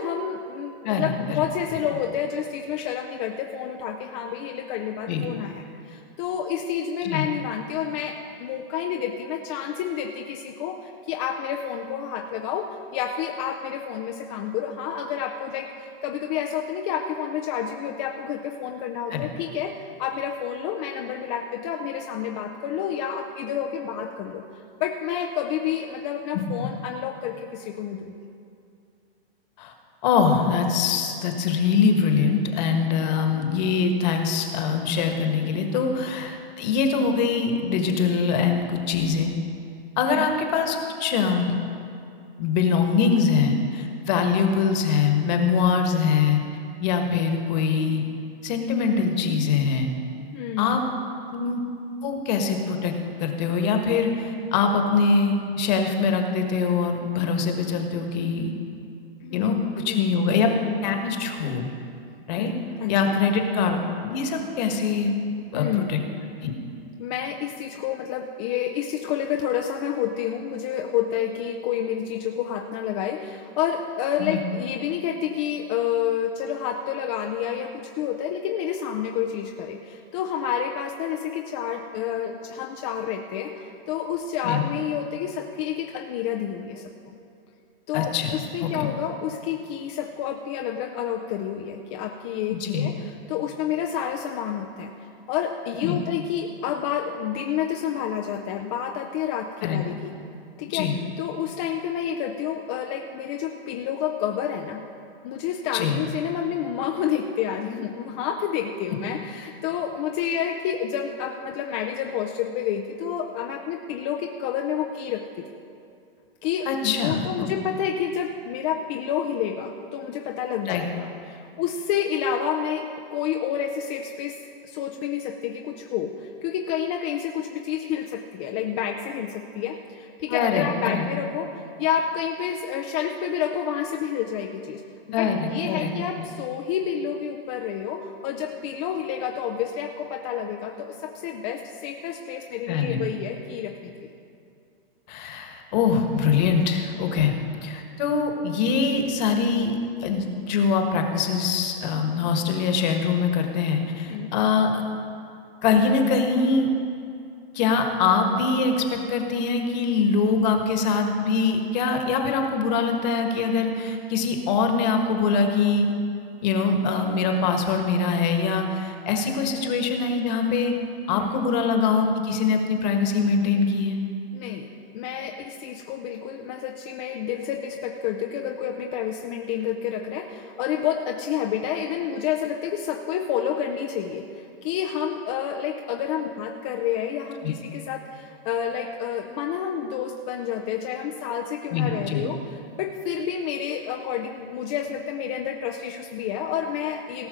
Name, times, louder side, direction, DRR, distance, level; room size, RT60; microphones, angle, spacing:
voice 1, 0.0-8.1 8.4-24.4 24.8-28.2 40.1-40.3 50.3-50.8 59.2-60.2 60.7-60.8 62.4-62.5 62.8-63.0 65.5-65.9 67.0-86.9 87.9-94.9 95.3-100.1 100.6-100.9 101.2-104.8 105.2-115.5 116.4-122.8 123.1-134.8 135.2-144.1 154.1-154.3 169.2-169.3 171.2-171.4 174.3-174.7 174.9-192.4 192.7-197.3, left 9 dB, 30° left, 2 dB, 0.5 m, -29 dB
voice 2, 0.8-1.4 5.1-5.3 7.0-7.3 19.1-19.3 26.3-26.7 29.6-29.7 30.0-39.3 40.0-41.5 42.4-46.4 46.8-48.0 48.4-49.9 50.6-50.8 51.3-51.6 52.0-52.9 53.2-58.5 59.3-60.5 60.8-61.7 62.3-62.5 62.9-65.1 65.5-66.0 66.4-66.5 74.2-74.4 84.4-84.6 87.9-88.9 92.5-92.9 95.8-96.0 99.6-99.9 100.7-100.9 105.7-106.0 116.7-117.5 120.7-120.8 130.3-131.1 135.1-135.9 136.2-136.3 142.7-143.0 145.1-147.3 147.6-149.7 150.0-154.8 155.6-156.7 157.5-165.9 166.4-170.7 171.1-174.0 187.4-187.6 191.7-192.2, left 5 dB, 45° left, 4 dB, 1.4 m, -23 dB
18.0 x 6.0 x 5.1 m, 2.5 s
hypercardioid pair, 145°, 31 cm